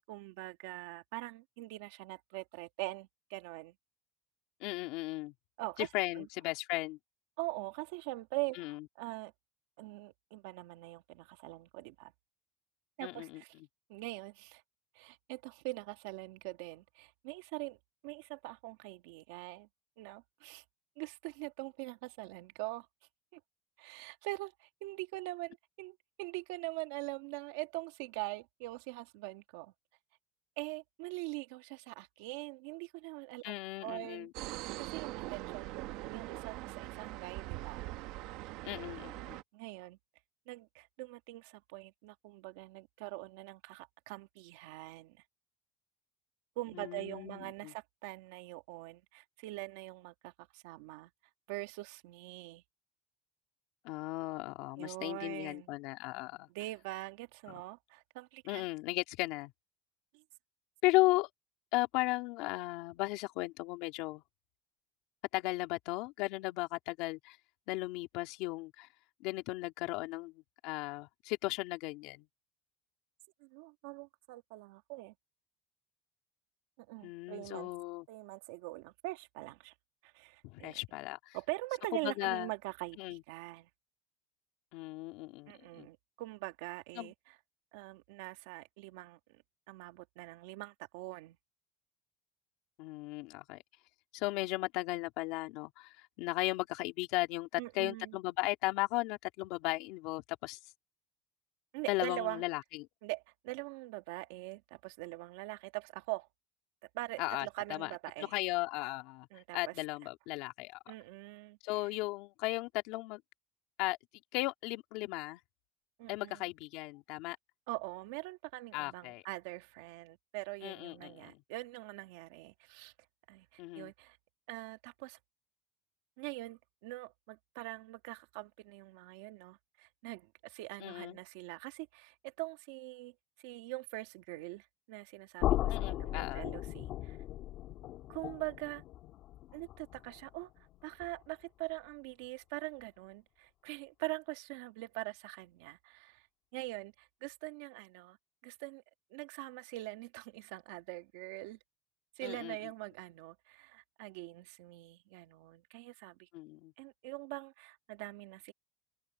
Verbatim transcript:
Kumbaga parang hindi na siya nate-threaten, gano'n. Mm, mm. Oh, Si kasi friend, si best friend? oo, kasi siyempre, Mm. ah, hmm, iba naman na yung pinakasalan ko, 'di ba? Tapos Mm, mm. ngayon, itong pinakasalan ko din, may isa rin may isa pa akong kaibigan 'no, gusto niya 'tong pinakasalan ko. Pero hindi ko naman hin hindi ko naman alam na itong si Guy, yung si husband ko, eh, manliligaw siya sa akin. Hindi ko naman alam yun. Mm, mm. Kasi yung intensyon ko yung isa sa isang guy, 'di ba? Mm, mm. Ngayon, nag dumating sa point na kumbaga nagkaroon na ng kaka kampihan. Kumbaga yung Hmm, mga mm. nasaktan na yoon, sila na yung magkakasama versus me. Ah, oo, mas naintindihan Yun. ko na, oo, oo. 'Di ba, gets Oh. mo? Komplikado. Mm, na-gets ko na. Pero, ah, parang, ah, base sa kuwento mo medyo matagal na ba 'to? Gaano na ba katagal na lumipas yung ganitong nagkaroon ng, ah, sitwasyon na ganyan? Kasi ano, bagong kasal pa lang ako, eh. Mm, Hmm, three months so three months ago lang, fresh pa lang siya, fresh 'yan. pala. Oh, pero So matagal na kaming kumbaga mm. magkakaibigan. Hmm, mm, mm. Mm, kumbaga, Sab eh, um, nasa limang umabot na ng limang taon. Hmm, okey. So medyo matagal na pala 'no, na kayong magkakaibigan yung tat kayong Mm. tatlong babae, tama ako 'no, tatlong babaeng involved tapos Hindi, dalawa. dalawang lalaki? Hindi, dalawang babae, tapos dalawang lalaki, tapos ako. Bale Oo, tatlo so kaming tama, tatlo babae. kayo, oo, oo, Hmm, at tapos dalawang ba lalaki, oo. mm. So yung kayong tatlong mag ah, kayong lim lima ay Mm. magkakaibigan, tama? Oo, meron pa kaming ibang Okey. other friend, pero yun Mm, yung nangya mm. yun yung nangyari. Ay, Mhm. yun, ah, tapos ngayon 'no, mag parang magkakakampi na yung mga yun 'no, nag si anuhan Mm. na sila. Kasi itong si si yung first girl na sinasabi ko sa'yo Mm, na may oo. jealousy kumbaga nagtataka siya, "Oh, baka bakit parang ang bilis?" Parang gano'n. Kwe parang questionable para sa kanya. Ngayon gusto niyang ano, gusto ni nagsama sila nitong isang other girl. Mm, Sila na mm. yung mag-ano, against me, gano'n. Kaya sabi Mm. and yung bang madami na si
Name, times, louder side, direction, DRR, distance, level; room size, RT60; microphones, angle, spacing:
voice 1, 0.1-3.7 5.6-5.9 6.1-6.3 7.4-9.3 9.8-12.1 13.0-13.5 13.9-14.6 14.9-17.8 18.0-19.7 20.0-20.6 21.0-22.9 23.3-23.4 23.8-29.7 30.6-37.9 39.5-40.0 40.5-45.2 46.6-51.1 51.5-52.6 54.8-55.8 56.5-58.7 60.1-60.2 73.4-75.1 76.8-77.7 78.1-79.7 80.0-80.8 81.3-83.7 85.5-87.4 87.7-91.4 97.6-98.2 101.7-102.4 103.0-106.3 106.9-108.3 109.3-109.7 110.9-111.8 116.0-116.4 117.7-122.9 123.3-124.2 124.5-125.2 126.2-137.2 138.1-138.8 139.5-140.5 140.8-146.3 146.5-148.2 148.4-148.8 149.1-151.6 152.2-156.3 156.8-158.5, right 21 dB, 85° right, 2.1 m, -43 dB
voice 2, 4.6-5.3 5.8-7.0 8.6-8.8 13.0-13.4 33.4-34.3 38.6-39.4 46.7-47.7 53.8-56.5 58.5-59.5 60.8-61.3 61.7-64.2 65.3-67.4 67.7-68.9 69.2-72.3 77.0-78.0 80.4-81.4 81.9-82.5 83.0-83.2 84.7-85.9 87.0-87.1 92.8-93.6 94.1-100.6 101.9-102.9 107.2-107.9 108.3-109.3 109.5-110.9 111.6-113.2 113.8-114.0 114.3-115.4 116.1-117.4 118.7-119.2 120.6-121.4 123.6-123.9 130.8-131.2 135.7-136.5 152.2-152.5 156.3-156.7, left 21 dB, 65° left, 2.8 m, -36 dB
sound 1, 34.3-39.4, right 17 dB, 60° right, 1.1 m, -42 dB
sound 2, 135.4-141.3, left 13 dB, 45° left, 1.6 m, -37 dB
open air
cardioid pair, 170°, 0 cm